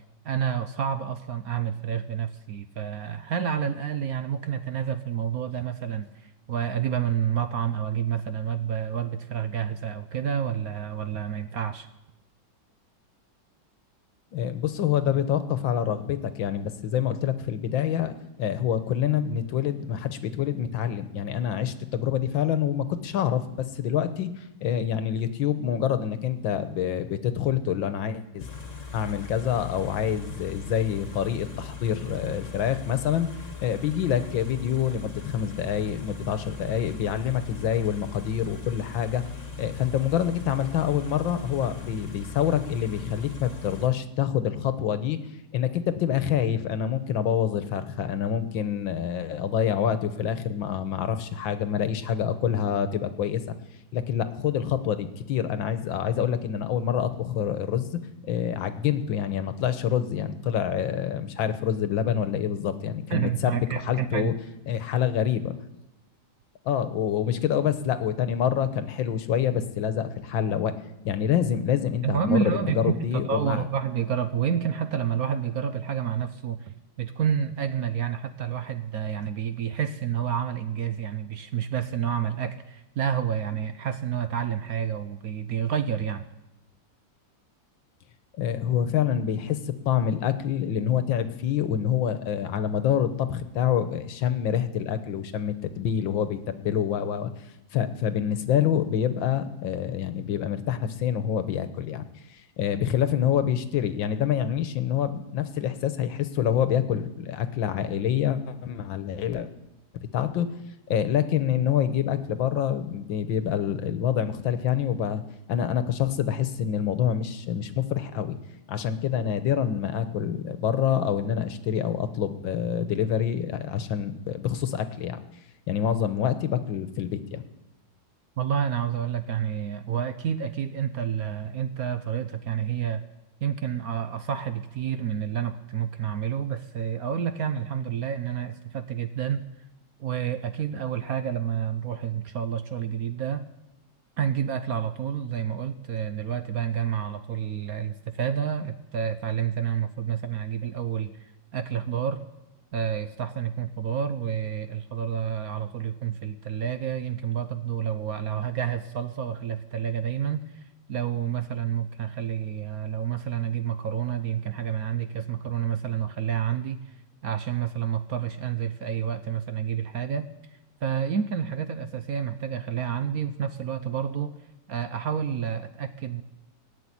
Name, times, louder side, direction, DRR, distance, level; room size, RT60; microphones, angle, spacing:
voice 1, 0.2-11.9 63.1-64.3 72.0-86.3 128.4-133.0 133.4-139.4 140.0-143.4 144.2-152.2 152.7-160.6 160.9-166.8 167.2-170.3 170.8-174.4 174.7-176.2, right 8 dB, 60° right, 10 dB, 1.0 m, -29 dB
voice 2, 14.3-28.5 28.9-33.3 33.6-39.2 39.6-45.2 45.5-53.4 53.9-57.9 58.2-64.3 64.7-65.5 66.7-70.7 71.1-73.7 88.4-89.6 89.9-97.3 97.7-102.1 102.6-109.5 110.1-110.5 110.9-115.2 115.5-118.4 118.7-125.2 125.7-127.4, left 9 dB, 85° left, 10 dB, 1.7 m, -26 dB
Car / Idling, 28.4-43.9, left 4 dB, 25° left, 1.2 m, -40 dB
17.0 x 7.8 x 9.8 m, 0.99 s
omnidirectional pair, 2.1 m